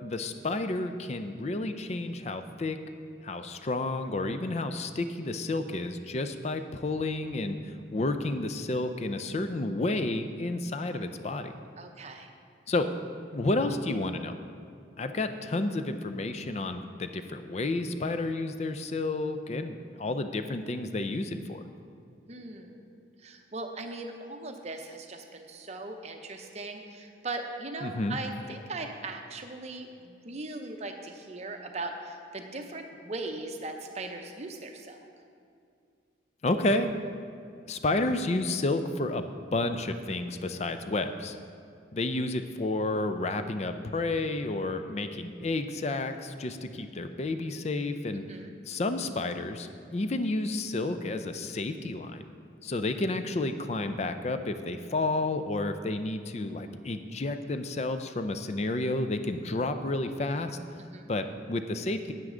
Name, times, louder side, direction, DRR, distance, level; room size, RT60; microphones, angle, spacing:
voice 1, 0.0-2.8 3.2-11.5 12.7-12.9 13.3-14.4 15.0-21.6 27.8-28.2 36.4-36.9 37.7-39.3 39.5-41.4 41.9-48.2 48.6-52.2 52.6-60.5 61.1-62.1, left 2 dB, 35° left, 9 dB, 0.4 m, -31 dB
voice 2, 11.8-12.3 22.3-22.8 23.2-35.0 48.3-48.5 60.8-61.1, right 2 dB, 35° right, 4 dB, 0.7 m, -39 dB
9.4 x 9.1 x 3.8 m, 2.4 s
head